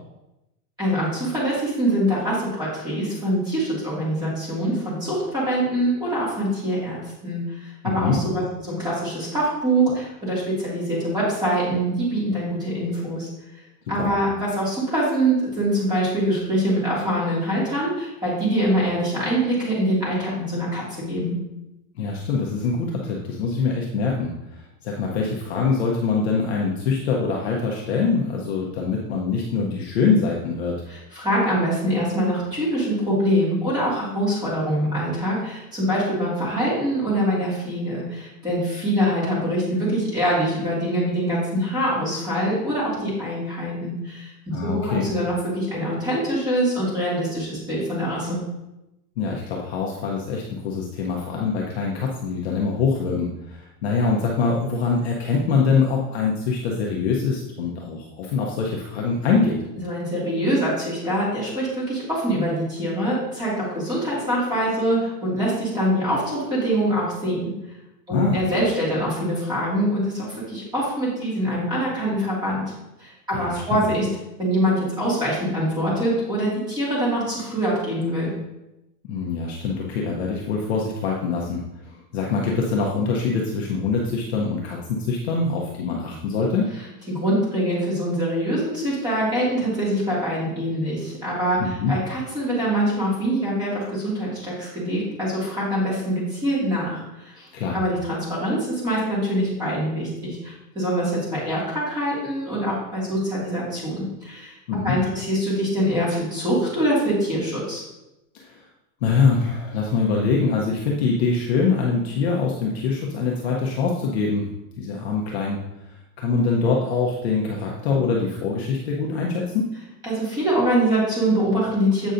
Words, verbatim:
Also am zuverlässigsten sind da Rasseporträts von Tierschutzorganisationen, von Zuchtverbänden oder auch von Tierärzten. Aber auch Mhm. sowas wie so ein klassisches Fachbuch oder spezialisierte Webseiten, die bieten dann gute Infos. Super. Aber was auch super sind, sind zum Beispiel Gespräche mit erfahrenen Haltern, weil die dir immer ehrliche Einblicke in den Alltag mit so einer Katze geben. Ja, stimmt, das ist ein guter Tipp. Das muss ich mir echt merken. Sag mal, welche Fragen sollte man denn einem Züchter oder Halter stellen? Also, damit man nicht nur die schönen Seiten hört. Frag am besten erstmal nach typischen Problemen oder auch Herausforderungen im Alltag, zum Beispiel beim Verhalten oder bei der Pflege. Denn viele Halter berichten wirklich ehrlich über Dinge wie den ganzen Haarausfall oder auch die Eigenheiten. Und Ah, so bekommst okay. du dann auch wirklich ein authentisches und realistisches Bild von der Rasse. Ja, ich glaube, Haarausfall ist echt ein großes Thema, vor allem bei kleinen Katzen, die dann immer hochwürgen. Na ja, und sag mal, woran erkennt man denn, ob ein Züchter seriös ist und auch offen auf solche Fragen eingeht? So ein seriöser Züchter, der spricht wirklich offen über die Tiere, zeigt auch Gesundheitsnachweise und lässt sich dann die Aufzuchtbedingungen auch sehen. Und Ah, er selbst stellt dann auch viele Fragen und ist auch wirklich oft Mitglied in einem anerkannten Verband. Aber das stimmt. Vorsicht, wenn jemand jetzt ausweichend antwortet oder die Tiere dann noch zu früh abgeben will. Hm, ja, stimmt, okay, da werde ich wohl Vorsicht walten lassen. Sag mal, gibt es denn auch Unterschiede zwischen Hundezüchtern und Katzenzüchtern, auf die man achten sollte? Die Grundregeln für so einen seriösen Züchter gelten tatsächlich bei beiden ähnlich. Aber bei Mhm. Katzen wird dann manchmal auch weniger Wert auf Gesundheitschecks gelegt, also frag am besten gezielt nach. Klar. Aber die Transparenz ist meist natürlich beiden wichtig, besonders jetzt bei Erbkrankheiten und auch bei Sozialisation. Aber Mhm. interessierst du dich denn eher für Zucht oder für Tierschutz? Na ja, lass mal überlegen. Also, ich finde die Idee schön, einem Tier aus dem Tierschutz eine zweite Chance zu geben, diese armen Kleinen. Kann man denn dort auch den Charakter oder die Vorgeschichte gut einschätzen? Also viele Organisationen beobachten die Tiere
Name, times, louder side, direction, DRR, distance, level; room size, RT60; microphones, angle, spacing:
voice 1, 0.8-13.3 13.9-21.3 30.9-48.4 59.8-67.5 68.1-72.6 73.0-74.1 74.4-78.3 87.1-97.5 97.7-107.8 120.0-122.1, equal, 10° right, -8 dB, 2.0 m, -24 dB
voice 2, 7.8-8.2 14.0-14.1 22.0-30.8 44.5-45.0 49.2-59.6 68.1-68.4 73.3-73.8 79.1-86.7 91.6-91.9 97.5-97.8 104.7-105.0 108.3-108.7 109.0-114.5 114.8-115.6 115.8-119.6, left 4 dB, 40° left, -1 dB, 0.7 m, -24 dB
7.9 x 5.3 x 2.5 m, 0.94 s
supercardioid pair, 180°, 49 cm